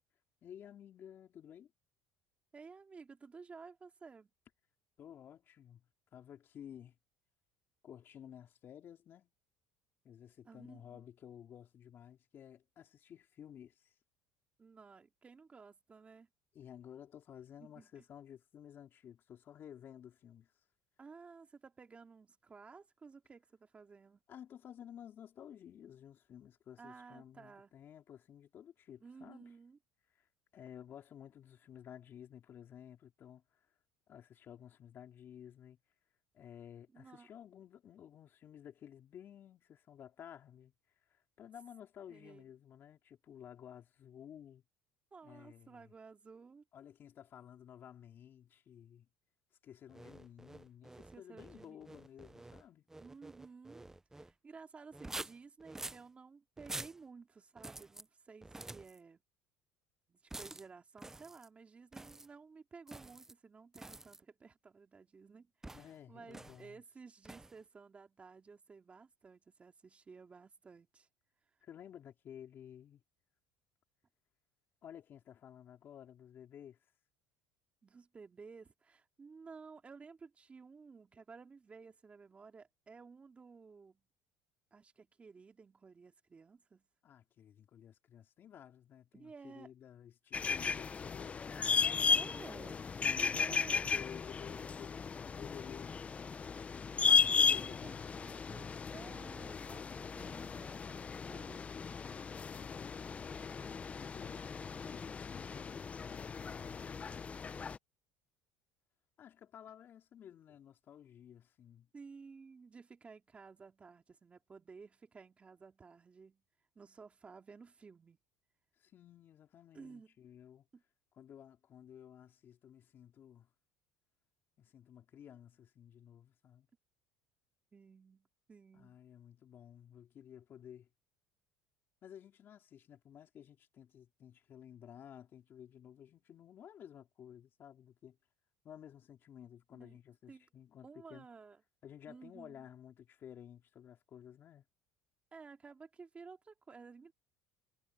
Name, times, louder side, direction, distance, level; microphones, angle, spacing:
voice 1, 0.4-1.7 5.0-7.0 7.8-9.3 10.0-13.9 16.5-20.5 24.3-29.5 30.1-30.3 30.5-33.6 34.1-35.8 36.3-40.7 41.1-44.6 45.2-45.9 46.7-49.1 49.6-52.9 65.7-66.8 71.6-73.0 74.8-76.8 87.0-91.5 93.0-96.0 96.9-98.1 102.5-103.1 103.9-107.0 109.2-111.9 118.8-120.6 121.2-123.5 124.6-126.7 128.7-130.9 132.0-138.2 138.6-141.3 141.8-144.6, left 9 dB, 45° left, 4.1 m, -54 dB
voice 2, 2.5-4.3 10.4-11.0 14.6-16.3 17.6-18.0 21.0-24.2 26.8-27.7 29.0-29.8 36.9-37.3 42.1-42.5 45.1-46.6 51.0-51.9 53.0-53.9 54.1-59.2 60.1-71.1 77.8-84.0 84.7-86.9 89.1-89.7 92.1-93.8 96.8-101.6 111.9-116.4 116.7-118.2 119.7-120.1 120.7-120.8 127.7-129.0 139.7-140.0 140.3-140.5 140.8-141.6 142.1-142.7 145.3-147.1, right 5 dB, 25° right, 2.6 m, -55 dB
sound 1, 49.9-54.3 54.9-56.0 56.6-57.0 57.6-58.0 58.4-59.0 60.3-60.7 61.0-61.5 61.9-62.3 62.9-63.3 63.7-64.2 65.6-66.0 66.3-66.6 67.2-67.6, right 2 dB, 10° right, 0.4 m, -48 dB
sound 2, 90.3-107.8, left 6 dB, 25° left, 0.7 m, -35 dB
supercardioid pair, 105°, 5 cm